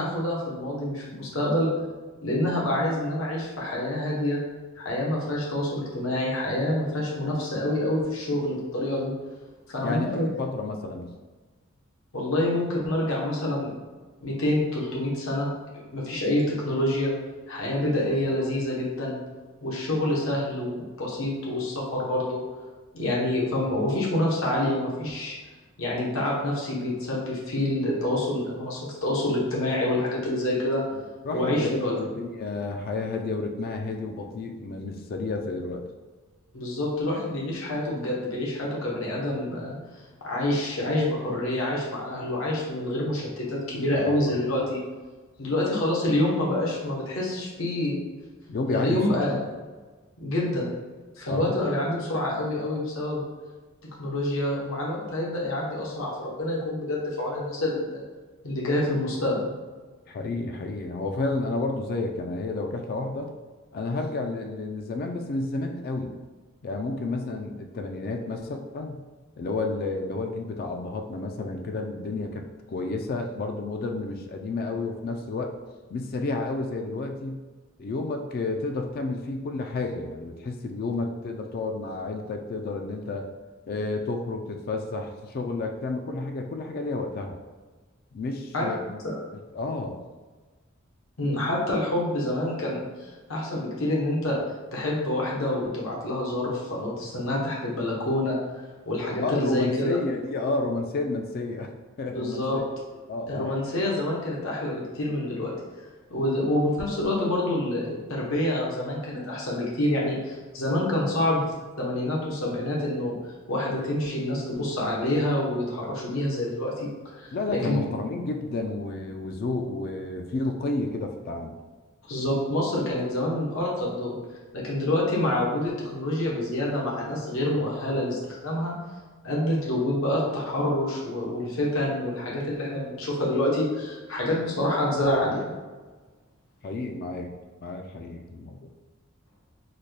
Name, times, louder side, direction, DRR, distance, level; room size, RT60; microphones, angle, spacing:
voice 1, 0.0-1.7 2.2-4.4 4.8-9.1 9.7-10.3 12.1-13.7 14.2-15.5 15.7-17.1 17.5-19.2 19.6-22.4 22.9-25.4 25.8-30.8 31.3-31.9 36.5-39.8 40.2-44.8 45.4-48.0 48.7-49.4 50.2-50.7 51.2-53.2 54.0-58.0 58.4-59.4 88.5-88.7 89.0-89.1 91.2-94.4 94.7-98.4 98.9-100.0 102.1-102.6 103.3-105.5 106.1-113.1 113.5-116.9 117.2-117.8 122.1-124.2 124.5-128.7 129.2-135.6, left 1 dB, 80° left, -4 dB, 0.9 m, -27 dB
voice 2, 9.8-11.1 30.9-35.9 44.0-44.4 48.5-49.4 51.3-51.5 60.1-63.3 63.7-66.1 66.6-69.0 69.4-75.5 75.9-77.4 77.8-83.3 83.7-87.4 88.1-89.0 89.5-90.0 99.2-101.7 102.0-102.6 103.1-103.6 117.3-121.6 136.6-137.3 137.6-138.7, left 3 dB, 50° left, 4 dB, 0.3 m, -31 dB
4.0 x 2.2 x 3.2 m, 1.3 s
head